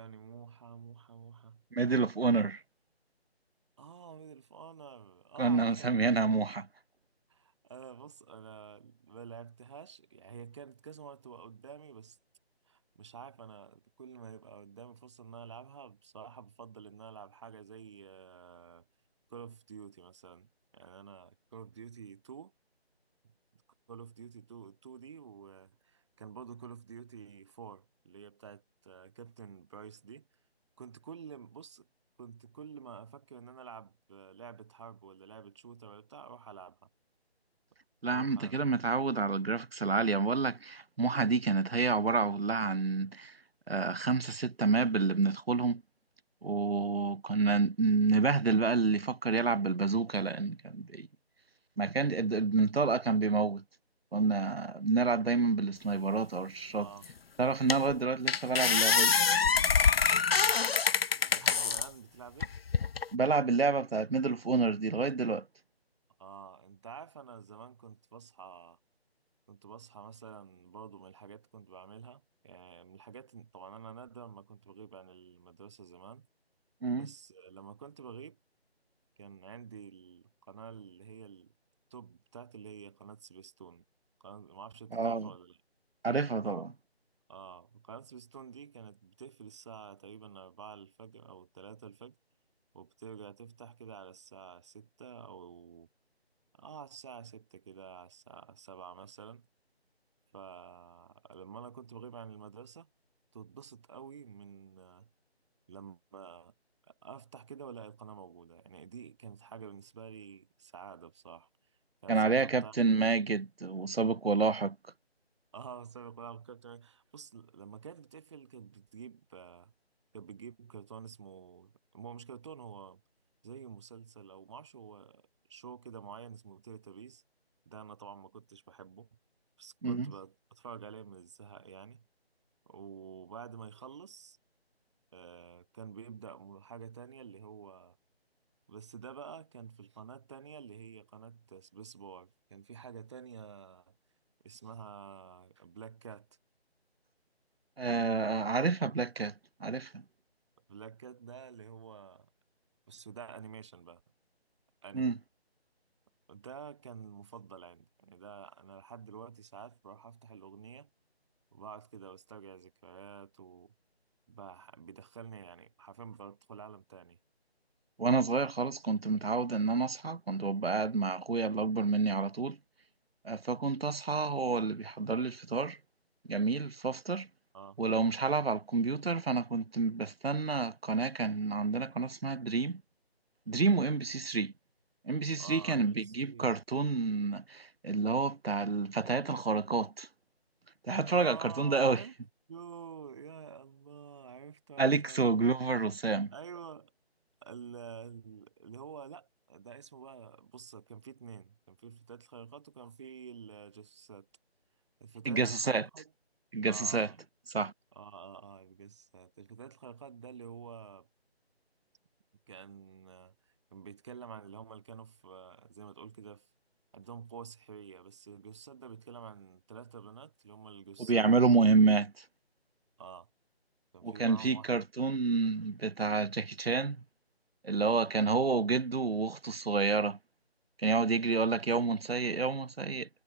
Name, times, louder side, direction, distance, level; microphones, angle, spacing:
voice 1, 0.0-1.6 3.8-5.9 6.2-6.4 7.3-12.2 12.7-18.9 19.3-22.5 23.2-23.3 23.9-30.2 30.8-31.9 32.2-36.9 38.1-38.6 56.7-57.1 60.4-60.5 61.3-62.5 66.2-68.8 69.5-76.3 76.9-78.4 79.2-81.5 81.9-83.8 84.2-85.6 86.4-86.6 87.3-92.2 92.7-95.9 96.5-99.5 100.3-102.9 103.3-105.1 105.7-106.5 106.9-111.5 112.0-112.8 114.4-114.5 115.5-119.7 120.1-123.0 123.4-125.2 125.5-127.2 127.7-129.1 129.6-132.0 132.7-134.4 135.1-138.0 138.7-144.0 144.4-146.3 150.7-152.3 152.9-154.0 154.8-155.1 156.3-160.9 161.5-163.7 164.3-167.2 177.5-177.8 185.4-186.5 191.1-192.1 192.5-195.6 196.3-196.9 197.4-204.3 205.0-206.1 206.7-207.2 207.9-211.1 212.5-213.3 213.7-216.5 216.9-221.3 223.0-223.3 223.9-224.7, right 7 dB, 25° right, 7.5 m, -49 dB
voice 2, 1.7-2.6 5.4-6.7 38.0-43.3 43.7-45.8 46.4-51.1 51.8-53.6 54.1-56.9 57.4-59.2 63.1-65.4 76.8-77.1 84.9-85.3 86.0-86.7 112.1-114.7 129.8-130.1 147.8-149.3 149.6-150.0 154.9-155.2 168.0-172.6 173.2-175.8 176.3-177.3 177.8-182.8 183.5-184.5 185.1-190.1 190.9-192.0 194.8-196.3 205.2-205.9 206.5-207.1 207.5-207.7 221.1-222.1 224.0-227.0 227.6-230.2 230.8-233.1, right 4 dB, 65° right, 1.3 m, -29 dB
sound 1, 57.0-57.1 57.7-57.9 58.3-61.9 62.4-63.1, left 6 dB, 65° left, 0.6 m, -26 dB
figure-of-eight pair, 165°, 33 cm